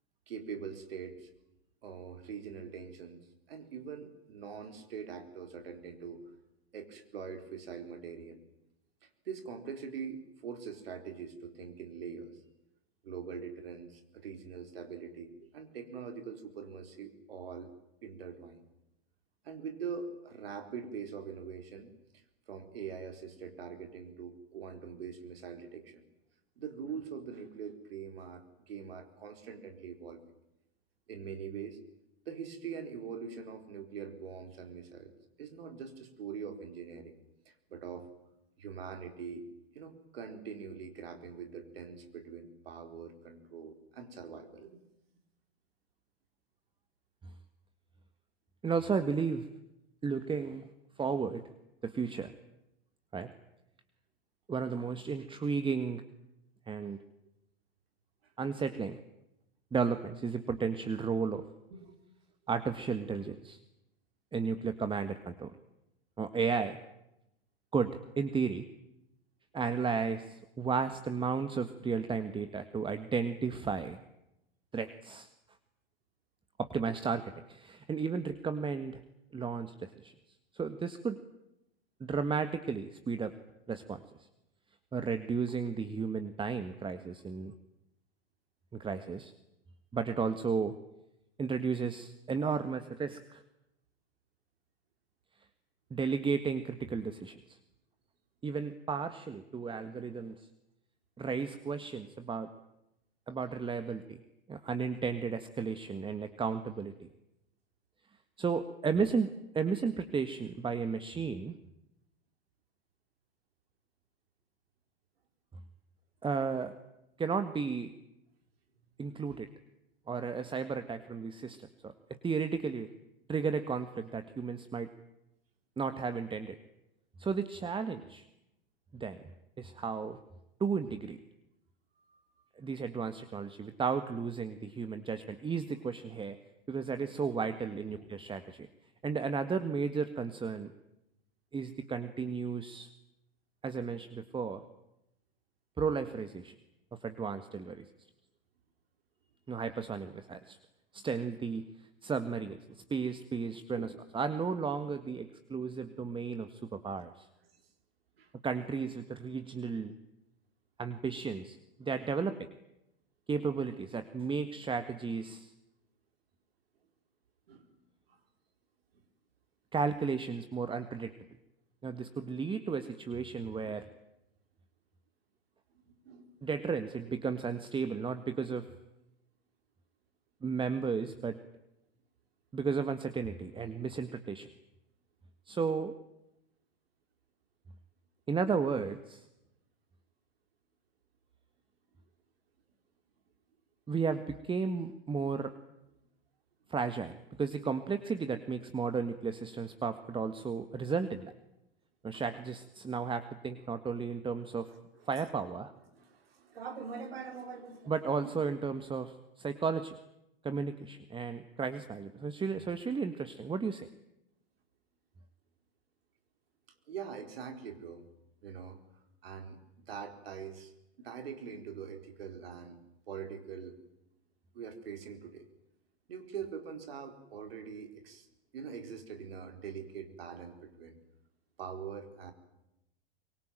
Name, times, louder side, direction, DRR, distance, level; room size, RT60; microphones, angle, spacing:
voice 1, 0.3-1.3 1.8-3.2 3.5-6.3 6.7-8.4 9.0-12.4 13.0-17.7 18.0-18.6 19.4-26.0 26.6-30.2 31.1-31.8 32.3-37.1 37.5-38.1 38.6-39.5 39.7-44.8 61.7-62.0 132.1-132.2 137.9-138.1 153.8-154.0 158.2-158.3 167.5-167.7 168.1-168.2 168.9-169.0 175.8-176.3 202.1-202.2 202.8-203.1 205.0-205.1 205.9-207.9 216.9-218.0 218.4-219.6 219.9-220.7 221.0-222.8 223.1-223.8 224.5-225.5 226.1-228.3 228.5-231.0 231.6-232.3, right 6 dB, 70° right, 8 dB, 4.4 m, -43 dB
voice 2, 48.6-49.5 50.0-50.7 51.0-51.4 51.8-52.3 53.1-53.3 54.5-56.0 56.7-57.0 58.4-59.0 59.7-61.4 62.5-63.6 64.3-65.6 66.2-66.8 67.7-68.7 69.5-74.0 74.7-75.3 76.6-79.0 79.3-80.1 80.5-81.2 82.0-83.3 83.7-84.0 84.9-87.5 88.8-89.3 89.9-90.8 91.4-93.4 95.9-97.6 98.4-100.5 101.2-102.5 103.3-104.2 104.5-107.1 108.4-111.6 116.2-116.7 117.2-117.9 119.0-119.5 120.1-121.9 122.2-122.9 123.3-124.9 125.8-126.6 127.2-128.2 128.9-129.2 129.6-130.2 130.6-131.2 132.6-136.4 136.7-138.7 139.0-140.7 141.5-142.9 143.6-144.6 145.8-146.5 147.0-147.8 149.5-150.6 150.9-151.7 152.0-157.3 158.4-159.9 160.8-162.4 163.3-165.5 169.7-171.1 171.8-173.9 176.4-178.7 180.4-181.4 182.5-184.5 185.5-185.9 188.3-189.2 193.9-195.5 196.7-201.3 202.0-204.7 205.1-205.7 207.9-209.9 210.4-213.9, right 5 dB, 15° right, 11 dB, 1.7 m, -34 dB
24.0 x 24.0 x 9.1 m, 0.86 s
hypercardioid pair, 95°, 31 cm